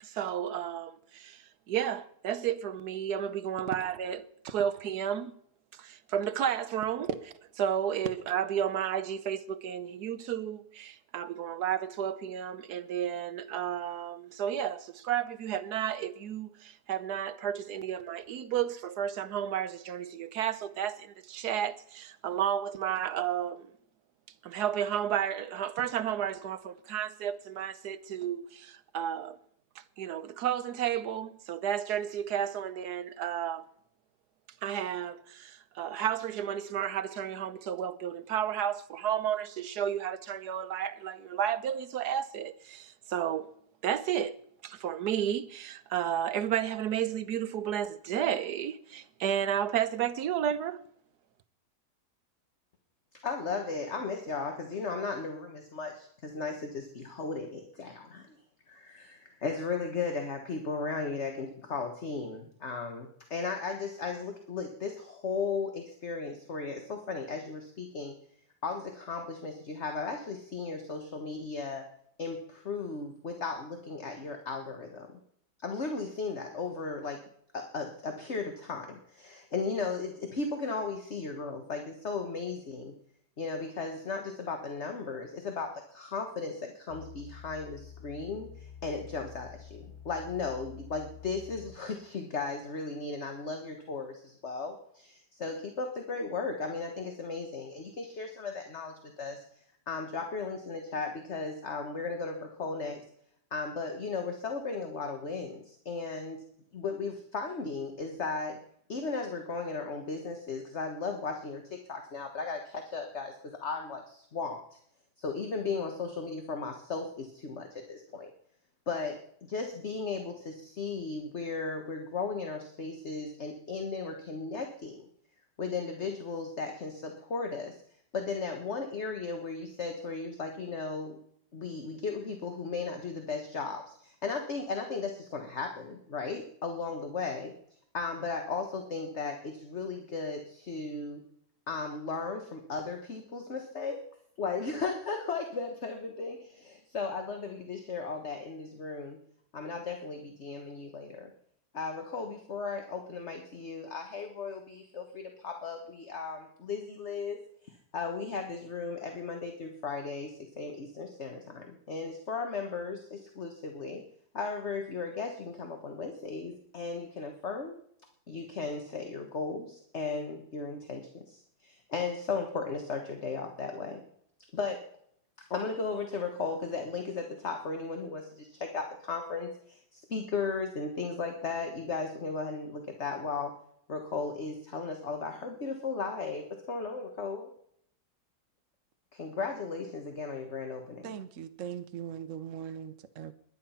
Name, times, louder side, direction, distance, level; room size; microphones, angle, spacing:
voice 1, 0.0-5.3 5.8-7.1 7.6-23.7 24.4-29.4 30.0-33.6 34.6-43.5 43.8-44.3 44.6-50.8, right 9 dB, 70° right, 1.4 m, -32 dB
voice 2, 53.2-58.4 58.7-68.1 68.6-71.8 72.2-75.2 75.6-77.2 77.5-82.9 83.4-99.4 99.9-103.0 103.5-106.4 106.7-108.6 108.9-114.8 115.2-118.3 118.9-125.1 125.6-127.8 128.1-131.2 131.5-137.5 137.9-141.2 141.7-144.0 144.4-149.2 149.5-151.3 151.7-157.4 157.6-164.0 164.3-167.8 168.3-174.0 174.5-174.8 175.5-183.5 183.9-187.5 189.1-191.1, left 4 dB, 45° left, 1.7 m, -36 dB
sound 1, 86.9-92.0 92.6-92.7, left 8 dB, 60° left, 3.8 m, -49 dB
voice 3, 191.0-193.3, right 9 dB, 55° right, 1.1 m, -40 dB
21.0 x 10.5 x 5.8 m
omnidirectional pair, 1.8 m